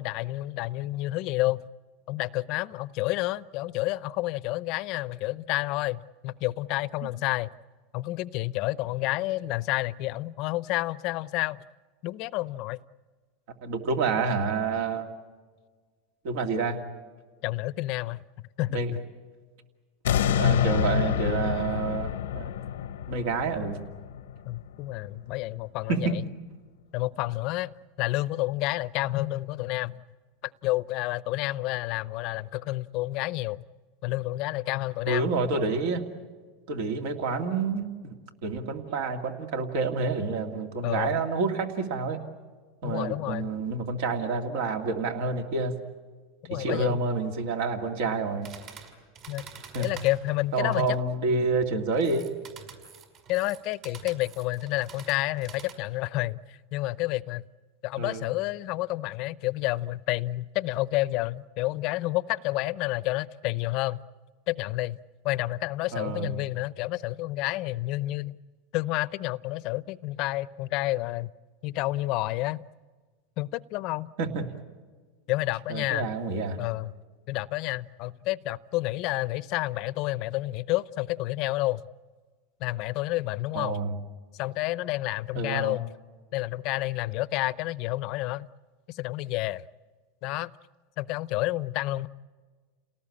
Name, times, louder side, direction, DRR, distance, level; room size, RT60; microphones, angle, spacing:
voice 1, 0.0-1.7 2.1-7.5 7.9-11.6 12.0-12.8 17.4-18.2 18.6-19.0 24.5-26.2 26.9-30.0 30.6-33.6 34.0-35.3 40.8-41.2 42.8-43.5 46.5-47.0 49.3-49.4 49.8-51.0 51.3-51.6 53.3-57.4 57.8-64.0 64.5-65.0 65.2-68.4 68.7-71.3 71.6-72.6 73.4-74.1 75.3-76.1 76.6-76.9 77.3-81.8 82.6-83.8 84.4-85.9 86.3-88.5 88.9-89.6 90.2-90.5 91.0-92.1, left 18 dB, 55° left, 19 dB, 0.7 m, -30 dB
voice 2, 13.6-15.1 16.2-16.8 18.7-18.9 20.3-22.5 23.1-23.8 25.9-26.2 35.1-36.0 36.7-38.2 38.4-42.2 42.8-45.8 46.5-48.5 49.7-49.9 50.5-52.3 58.0-58.2 65.9-66.3 74.2-74.5 75.7-76.6 83.5-83.9 85.4-85.8, right 4 dB, 70° right, 5 dB, 2.3 m, -28 dB
sound 1, 20.0-25.2 25.6-25.7, left 9 dB, 85° left, 0.9 m, -28 dB
sound 2, 48.4-51.0 51.9-55.7, right 6 dB, 55° right, 5.5 m, -47 dB
29.5 x 18.5 x 8.7 m, 1.5 s
supercardioid pair, 115°, 0 cm